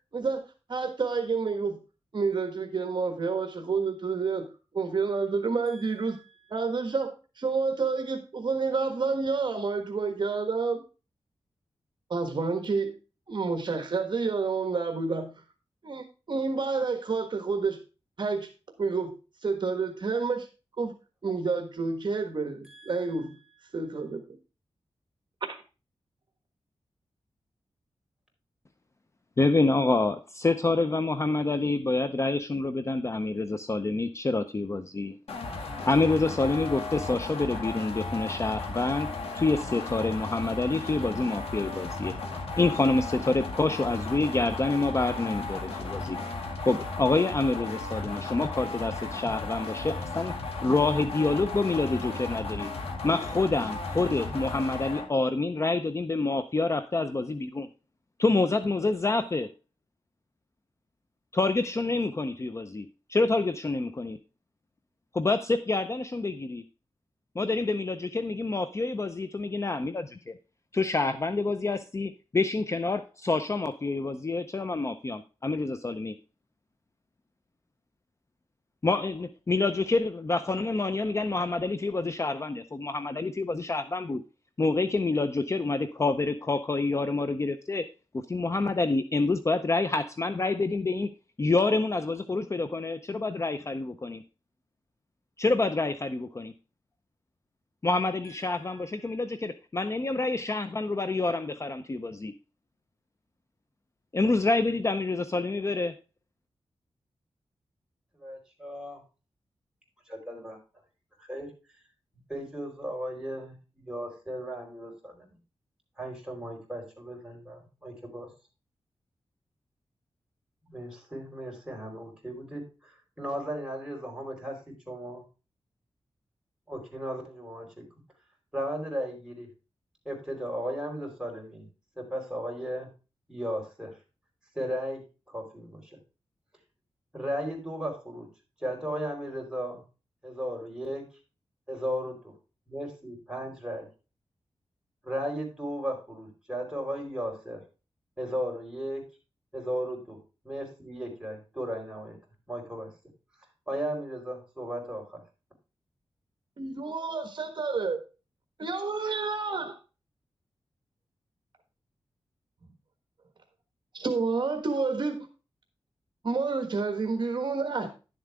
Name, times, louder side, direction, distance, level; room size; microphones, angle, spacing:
voice 1, 0.1-0.4 0.7-1.8 2.1-4.5 4.7-6.2 6.5-10.8 12.1-12.9 13.3-15.3 15.8-17.8 18.2-18.5 18.8-19.2 19.4-20.5 20.8-20.9 21.2-23.3 23.7-24.4 25.4-25.6 156.6-158.0 158.6-159.7 163.9-165.3 166.2-167.9, right 4 dB, 50° right, 1.4 m, -29 dB
voice 2, 29.4-35.2 35.8-39.1 39.3-42.1 42.6-46.2 46.6-50.3 50.6-52.7 53.0-57.7 58.2-59.5 61.3-64.2 65.1-66.6 67.4-70.3 70.7-76.1 78.8-84.2 84.6-87.8 88.3-91.1 91.4-94.2 95.4-96.5 97.8-102.3 104.1-105.9, left 3 dB, 30° left, 0.6 m, -27 dB
sound 1, 35.3-55.1, left 3 dB, 90° left, 2.1 m, -35 dB
voice 3, 108.1-109.0 110.1-110.6 111.2-111.5 112.3-115.3 116.0-118.3 120.7-122.9 123.2-125.2 126.7-127.8 128.5-129.5 130.0-131.7 132.0-132.9 133.3-133.9 134.5-136.0 137.1-138.3 138.6-139.8 140.2-141.0 141.7-142.3 142.7-143.9 145.0-147.6 148.2-149.0 149.5-150.2 150.4-152.2 152.5-152.9 153.7-155.2, equal, 5° right, 4.5 m, -35 dB
11.0 x 7.4 x 3.5 m
wide cardioid pair, 120°, 10 cm